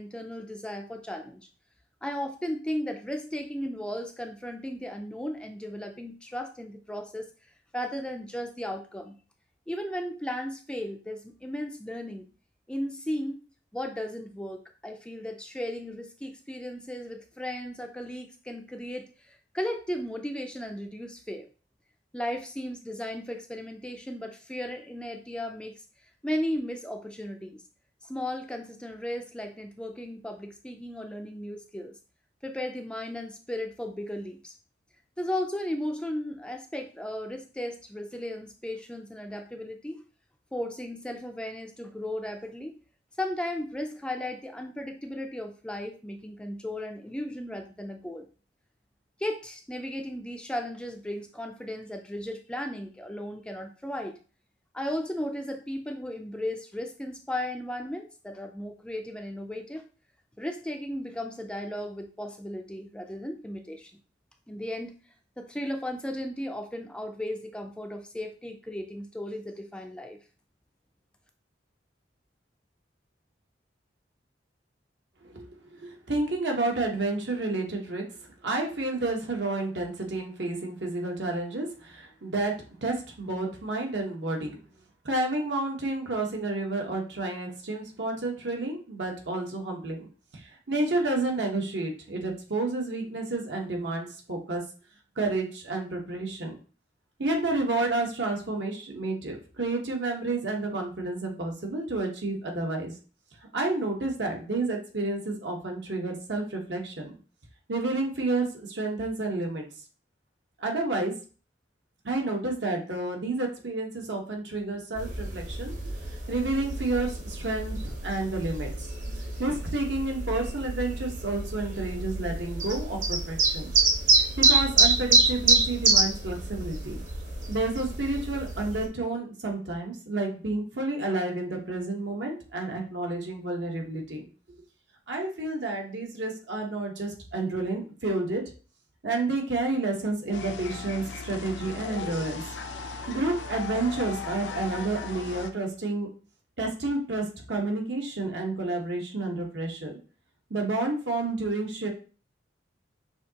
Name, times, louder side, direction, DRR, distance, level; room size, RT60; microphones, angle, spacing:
voice 1, 0.0-1.5 2.0-7.3 7.7-9.2 9.7-12.2 12.7-13.4 13.7-21.5 22.1-25.8 26.2-27.6 28.0-32.0 32.4-34.5 35.2-40.0 40.5-42.8 43.2-48.3 49.2-54.1 54.7-59.8 60.4-63.9 64.5-64.9 65.4-70.2, left 1 dB, 5° left, 4 dB, 0.4 m, -35 dB
voice 2, 75.2-78.0 78.4-82.5 82.8-84.6 85.0-90.1 90.3-94.6 95.2-96.6 97.2-102.9 103.5-107.2 107.7-109.7 110.6-111.1 112.0-115.8 116.3-118.9 119.4-123.7 124.1-127.0 127.5-134.2 135.1-138.4 139.0-142.4 143.1-146.1 146.6-149.9 150.5-151.9, right 2 dB, 75° right, 1 dB, 1.1 m, -30 dB
sound 1, 115.0-128.9, right 3 dB, 45° right, 0.9 m, -26 dB
sound 2, 140.3-145.5, left 5 dB, 75° left, 0.5 m, -37 dB
6.3 x 2.7 x 2.8 m, 0.38 s
head